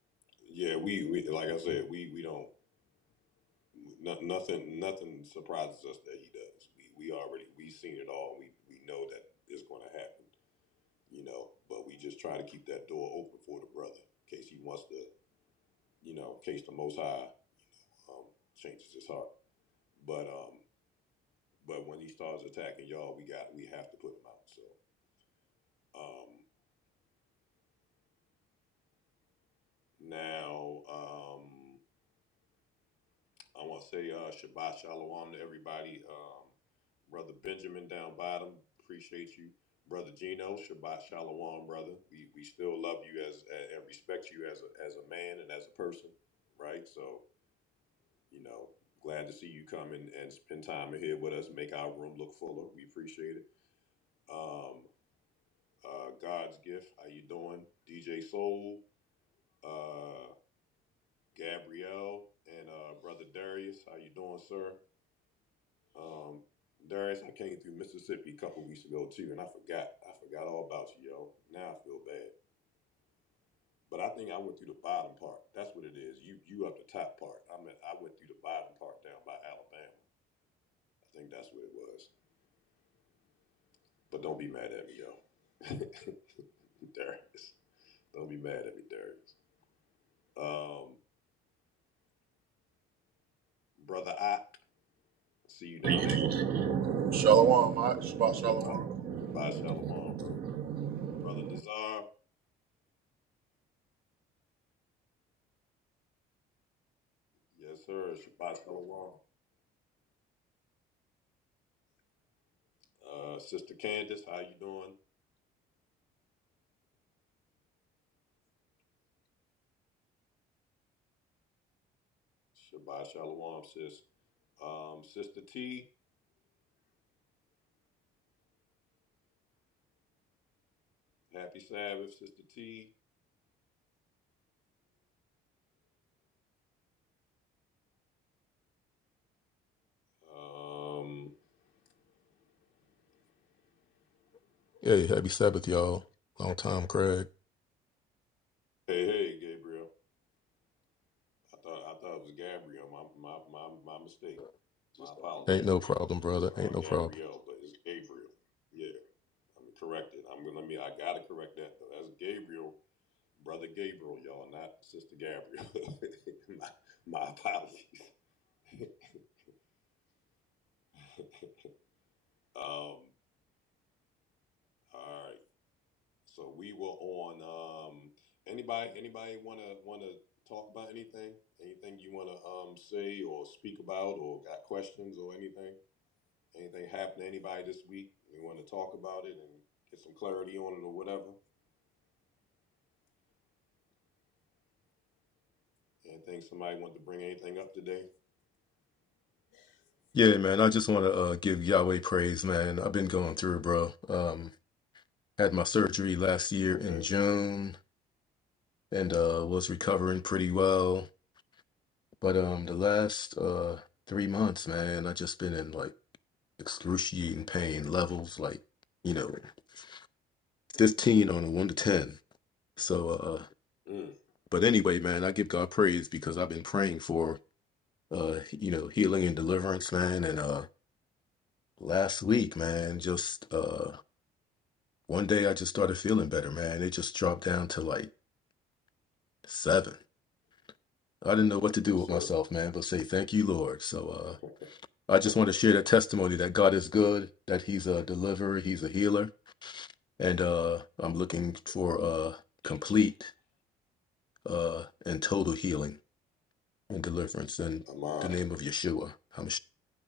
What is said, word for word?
Yeah, we, we like I said, we we don't no, nothing nothing surprises us that he does. We we already we've seen it all. We we know that it's going to happen, you know. But we just try to keep that door open for the brother in case he wants to, you know, in case the Most High, you know, um, changes his heart. But um, but when he starts attacking y'all, we got we have to put him out. So um, now um, I want to say uh, Shabbat Shalom to everybody. Um, Brother Benjamin down bottom, appreciate you. Brother Gino, Shabbat Shalom, brother. We we still love you as and respect you as a as a man and as a person, right? So, you know, glad to see you come in and spend time in here with us, make our room look fuller. We appreciate it. Um, uh, God's gift, how you doing? D J Soul, uh, Gabrielle, and uh, Brother Darius, how you doing, sir? Um, Darius, I came through Mississippi a couple weeks ago too, and I forgot. I forgot all about you, yo. Now I feel bad. But I think I went through the bottom part. That's what it is. You you up the top part. I mean, I went through the bottom part down by Alabama. I think that's what it was. But don't be mad at me, yo. Darius. Don't be mad at me, Darius. Um, Brother Ott, see you down there. Shalom, Mike. Shabbat Shalom. Shabbat Shalom, bro. Brother Nazar. Yes, sir. Shabbat Shalom. Uh, Sister Candace, how you doing? Shabbat Shalom, sis. Um, Sister T. Happy Sabbath, Sister T. Um, Hey, happy Sabbath, y'all. Long time, Craig. hey, hey, Gabriel. I thought I thought it was Gabriel. My my my my mistake. My apologies. Ain't no problem, brother. Ain't no problem. Gabriel, but it's Gabriel. Yeah, I'm corrected. I'm gonna. I mean, I gotta correct that though. That's Gabriel, Brother Gabriel, y'all, not Sister Gabriel. my, my apologies. um. All right. So we were on. Um. Anybody? Anybody wanna wanna talk about anything? Anything you wanna um say or speak about, or got questions or anything? Anything happened to anybody this week? We want to talk about it and get some clarity on it or whatever. Anything somebody want to bring anything up today? Yeah, man. I just want to uh, give Yahweh praise, man. I've been going through, bro. Um, had my surgery last year in Okay. June, and uh, was recovering pretty well. But um, the last uh three months, man, I just been in like excruciating pain levels, like you know, fifteen on a one to ten. So, uh, Mm. but anyway, man, I give God praise because I've been praying for uh, you know, healing and deliverance, man. And uh, last week, man, just uh, one day I just started feeling better, man. It just dropped down to like seven. I didn't know what to do Yes, with sir. myself, man, but say thank you, Lord. So uh, I just want to share that testimony that God is good, that He's a deliverer, He's a healer, and uh, I'm looking for uh, complete uh, and total healing and deliverance in the Amen. name of Yeshua.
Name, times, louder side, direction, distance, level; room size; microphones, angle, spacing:
voice 1, 0.4-2.5 3.7-6.5 6.8-9.2 9.5-10.1 11.1-14.0 14.3-15.1 16.0-17.3 17.7-18.3 18.6-19.3 20.0-20.6 21.6-24.7 25.9-26.4 30.0-31.8 33.5-36.4 37.1-38.6 38.9-39.5 39.9-46.1 46.6-47.2 48.3-48.7 49.0-53.4 54.3-54.9 55.8-58.8 59.6-60.3 61.4-64.7 65.9-66.4 66.8-72.3 73.9-79.9 81.1-82.1 84.1-85.2 85.6-86.1 86.8-87.5 87.8-89.1 90.4-91.0 93.8-94.4 95.5-96.2 98.5-98.8 99.2-100.4 101.2-102.0 107.6-109.2 113.0-114.9 122.6-124.0 124.6-125.8 131.3-132.9 140.2-141.3 144.7-144.8 148.9-149.9 151.5-154.4 155.0-155.5 155.8-155.9 156.3-158.3 158.7-159.0 159.6-162.7 163.4-166.2 166.5-168.1 168.7-169.1 170.9-171.7 172.5-173.1 174.9-175.4 176.3-178.1 178.5-180.2 180.5-185.7 186.5-189.6 189.9-191.3 196.0-198.1 199.5-199.8 206.7-207.0 223.9-224.1 241.8-242.3 244.3-244.7 245.2-245.3 252.6-252.8 257.8-258.4, left 9 dB, 85° left, 1.3 m, -42 dB
voice 2, 95.8-101.6, right 8 dB, 65° right, 1.2 m, -29 dB
voice 3, 144.8-146.0 146.4-147.3 154.4-154.5 155.0-157.1 200.1-204.5 205.4-207.8 208.9-211.1 212.2-215.9 216.6-218.6 219.0-220.1 220.7-222.2 222.8-223.5 224.5-227.4 228.1-230.7 231.8-234.0 235.1-238.1 239.5-240.0 241.2-244.4 245.1-249.3 249.6-249.9 250.2-253.3 254.5-256.0 256.9-257.8 258.2-259.6, left 6 dB, 25° left, 0.4 m, -29 dB
9.0 x 5.9 x 6.2 m
cardioid pair, 110°, 17 cm